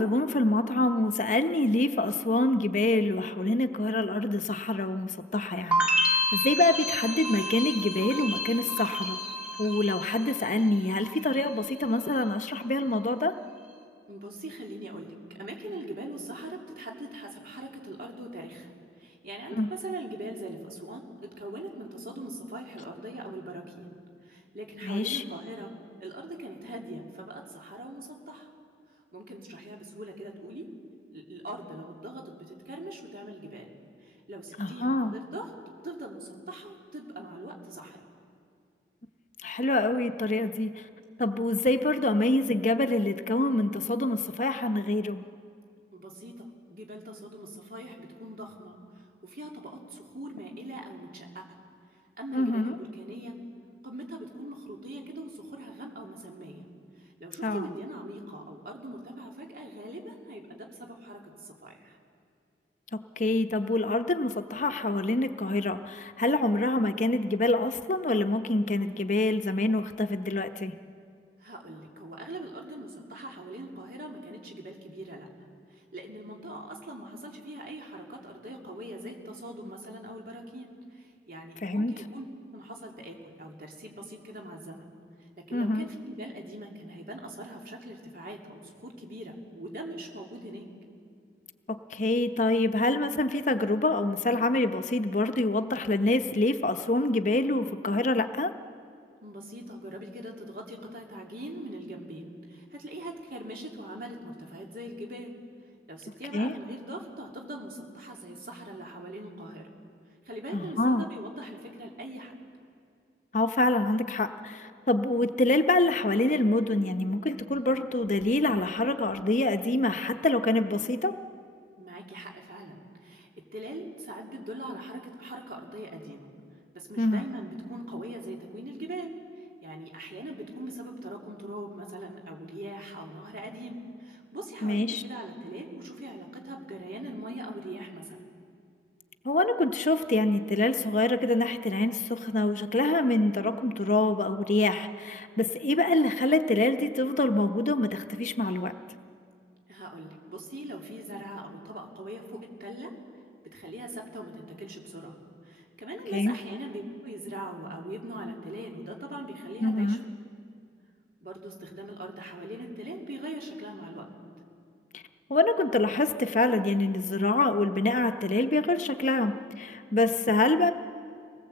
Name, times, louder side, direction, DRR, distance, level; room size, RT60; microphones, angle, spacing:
voice 1, 0.0-9.2 9.6-13.4 19.5-19.7 24.8-25.2 34.6-35.1 39.4-40.8 41.2-45.2 52.3-52.8 57.4-57.7 62.9-70.7 81.6-82.0 85.5-85.9 91.7-98.5 106.3-106.5 110.5-111.0 113.3-121.1 127.0-127.3 134.6-135.0 139.2-148.7 156.1-156.4 159.6-160.0 164.9-165.0 165.3-170.7, left 2 dB, 45° left, 9 dB, 0.7 m, -26 dB
sound 1, 5.7-10.7 11.0-11.7, left 1 dB, 5° right, 1.9 m, -29 dB
voice 2, 14.1-18.7 19.0-23.9 24.2-25.7 26.0-28.5 29.1-30.6 31.1-33.7 34.3-35.5 35.8-38.1 45.9-48.8 49.2-51.4 52.2-53.4 53.8-56.7 57.2-61.2 61.6-62.0 71.4-75.3 75.9-80.7 81.3-84.9 85.5-90.7 99.2-105.3 105.9-109.7 110.3-112.3 121.8-126.3 126.7-129.1 129.6-138.3 149.7-152.9 153.5-155.2 155.4-160.0 161.2-164.0, right 1 dB, 55° right, 1 dB, 3.0 m, -41 dB
27.0 x 19.0 x 7.9 m, 2.4 s
head